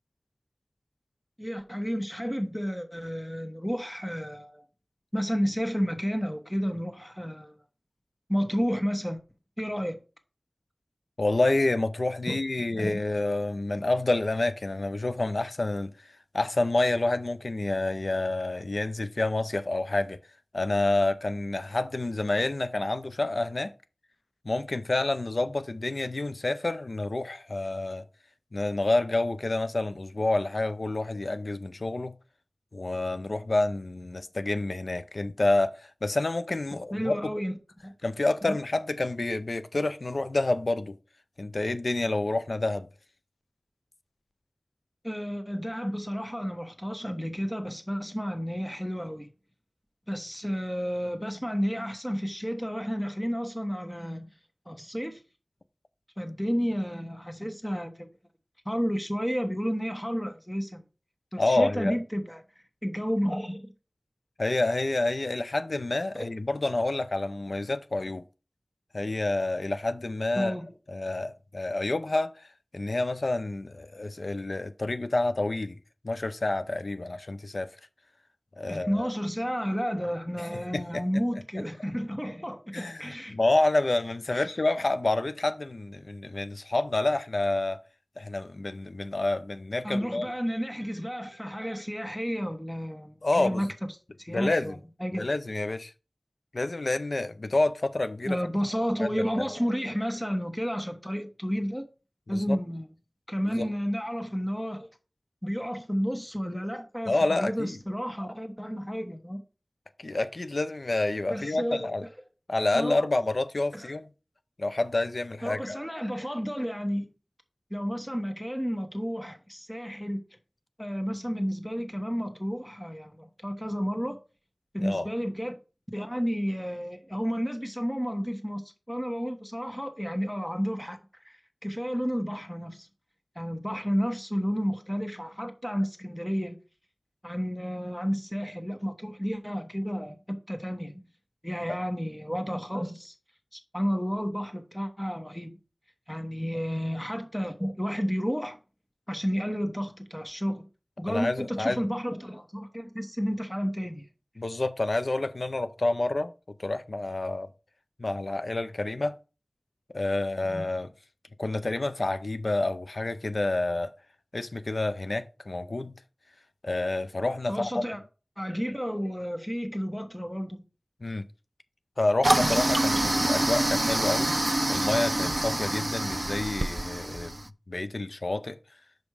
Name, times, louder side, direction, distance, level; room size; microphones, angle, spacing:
voice 1, 1.4-4.6 5.1-7.5 8.3-9.2 9.6-10.0 12.3-12.4 12.8-13.0 36.9-37.5 37.8-37.9 38.5-38.6 45.0-49.3 50.1-54.3 54.7-55.2 56.2-58.1 58.6-60.8 61.3-62.4 62.8-63.7 66.1-66.3 70.4-70.7 78.7-83.4 84.3-84.5 89.8-93.7 94.2-95.2 98.2-101.9 102.3-102.9 103.3-104.9 105.4-109.4 111.3-112.1 112.7-113.0 113.7-113.9 115.4-117.1 117.7-120.2 120.8-124.2 124.7-125.6 125.9-131.0 131.2-132.9 133.3-136.6 137.2-141.0 141.4-143.1 143.5-145.6 146.1-148.6 149.1-150.7 151.0-154.0 160.4-160.7 167.5-168.0 168.4-170.6, equal, 10° left, 1.2 m, -31 dB
voice 2, 11.2-16.1 16.3-20.2 20.5-23.7 24.4-28.0 28.5-32.1 32.7-37.3 38.0-41.0 41.4-42.9 61.4-62.0 64.4-68.2 68.9-70.5 70.9-72.5 72.7-75.8 76.0-77.7 78.6-79.1 80.4-81.0 82.7-87.8 88.2-90.3 93.2-93.7 94.3-94.8 95.1-95.9 96.5-98.4 99.0-99.1 102.3-102.6 103.6-103.7 107.1-107.8 110.0-112.0 112.5-114.1 114.6-115.8 124.8-125.1 141.7-141.8 151.1-151.8 154.4-156.3 156.6-157.5 158.0-159.2 159.9-160.9 161.4-163.9 164.3-166.0 166.6-167.8 171.0-171.3 172.0-174.3 174.7-177.3 177.7-178.6, left 2 dB, 90° left, 0.5 m, -28 dB
Toilet flush, 172.2-177.4, right 1 dB, 40° right, 0.3 m, -26 dB
6.0 x 5.3 x 4.8 m
wide cardioid pair, 45°, 0 cm